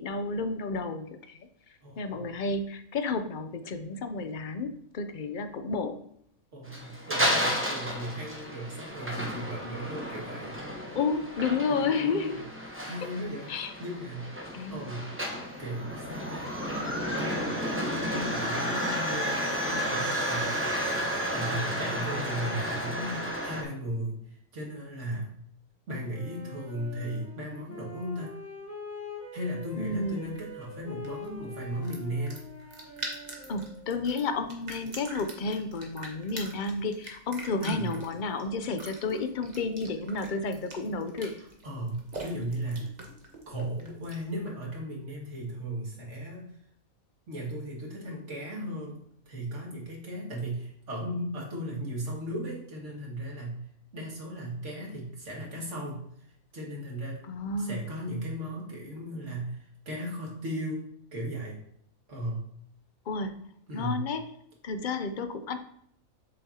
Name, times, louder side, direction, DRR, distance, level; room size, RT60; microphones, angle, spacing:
voice 1, 0.0-1.4 2.0-6.0 10.9-12.4 13.5-13.7 14.5-14.8 29.8-30.2 33.5-41.3 57.3-57.8 63.1-63.4 63.7-64.3 64.6-65.6, left 3 dB, 50° left, 9 dB, 0.6 m, -31 dB
voice 2, 1.8-2.3 6.5-10.5 11.7-12.4 12.8-14.3 14.7-15.1 15.6-16.5 17.2-20.5 21.3-25.3 25.9-28.3 29.3-32.5 37.6-37.9 41.4-42.9 43.5-46.5 47.3-53.6 53.9-56.0 56.5-57.2 57.6-61.6 62.1-62.4 63.7-63.9, right 1 dB, 55° right, -3 dB, 2.4 m, -36 dB
sound 1, 6.7-23.6, equal, 10° right, 0.9 m, -32 dB
Wind instrument woodwind instrument, 26.1-34.1, left 2 dB, 10° left, 1.2 m, -44 dB
sound 2, 29.5-44.4, right 2 dB, 30° right, 1.3 m, -45 dB
7.6 x 7.3 x 2.9 m, 0.70 s
omnidirectional pair, 1.5 m